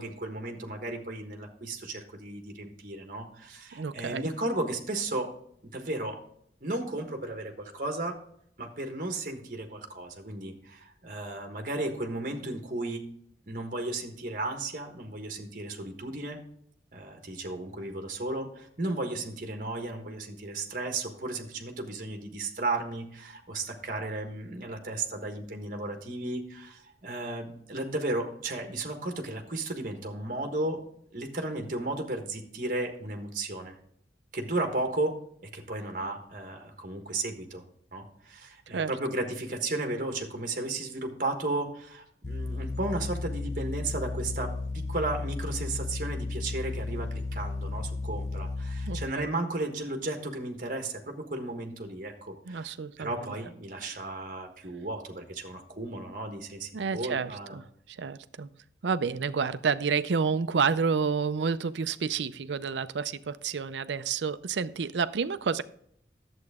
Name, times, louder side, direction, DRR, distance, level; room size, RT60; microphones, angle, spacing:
voice 1, 0.0-5.3 5.6-6.2 6.6-8.2 8.6-13.0 13.5-16.4 16.9-30.8 31.1-33.7 34.3-35.1 35.4-37.6 37.9-44.5 44.9-57.6, right 2 dB, 50° right, 4 dB, 1.3 m, -34 dB
voice 2, 3.7-4.3 38.7-38.9 48.9-49.3 52.5-53.3 56.7-58.5 58.8-65.6, right 5 dB, 85° right, 14 dB, 0.5 m, -30 dB
sound 1, 42.2-49.1, left 3 dB, 40° left, 0.8 m, -34 dB
11.0 x 7.7 x 3.5 m, 0.69 s
head